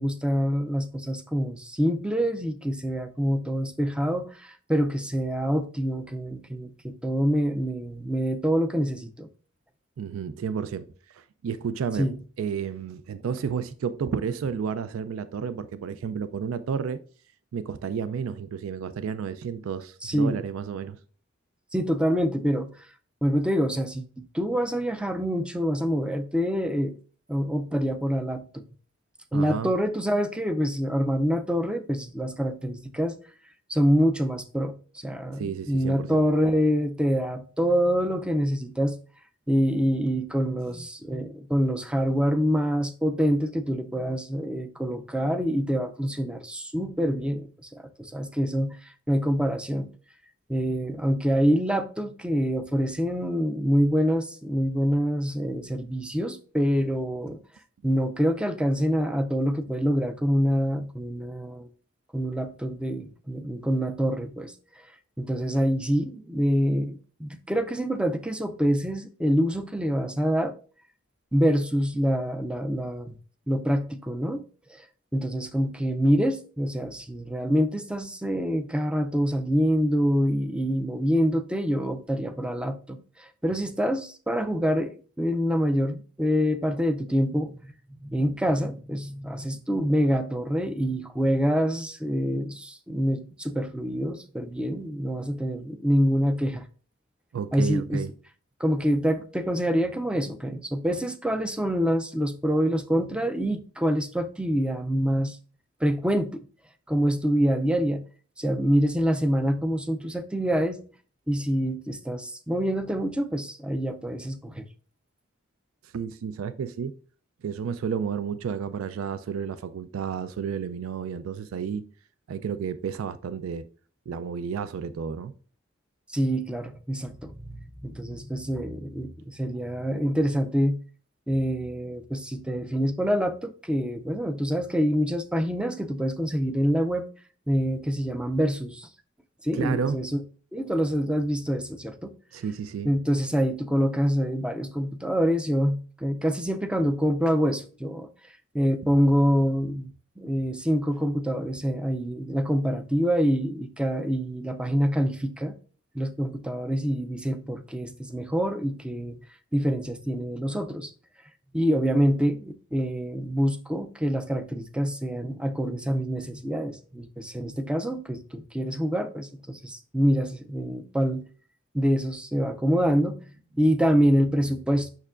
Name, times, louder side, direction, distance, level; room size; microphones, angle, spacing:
voice 1, 0.0-9.3 12.0-12.2 20.0-20.5 21.7-22.7 23.2-27.0 27.3-28.6 29.3-33.2 33.7-39.0 39.5-49.9 50.5-57.4 57.8-61.7 62.1-64.5 65.2-70.5 71.3-73.2 73.5-74.4 74.7-74.9 75.1-87.7 88.0-96.7 97.5-98.0 98.6-105.4 105.8-106.5 106.9-108.0 108.4-110.8 111.3-114.7 126.1-130.8 131.3-137.1 137.5-138.9 139.4-140.2 140.5-142.1 142.8-149.9 150.2-155.5 155.9-159.2 159.5-160.9 161.5-171.2 171.7-173.2 173.5-174.9, equal, 5° right, 0.4 m, -26 dB
voice 2, 10.0-12.1 12.4-17.0 17.5-21.0 29.3-29.7 35.3-36.2 97.3-98.1 115.8-116.9 117.4-121.8 122.3-123.6 124.1-125.3 139.5-140.0 142.3-142.9, right 7 dB, 90° right, 0.3 m, -31 dB
6.6 x 5.9 x 2.4 m
head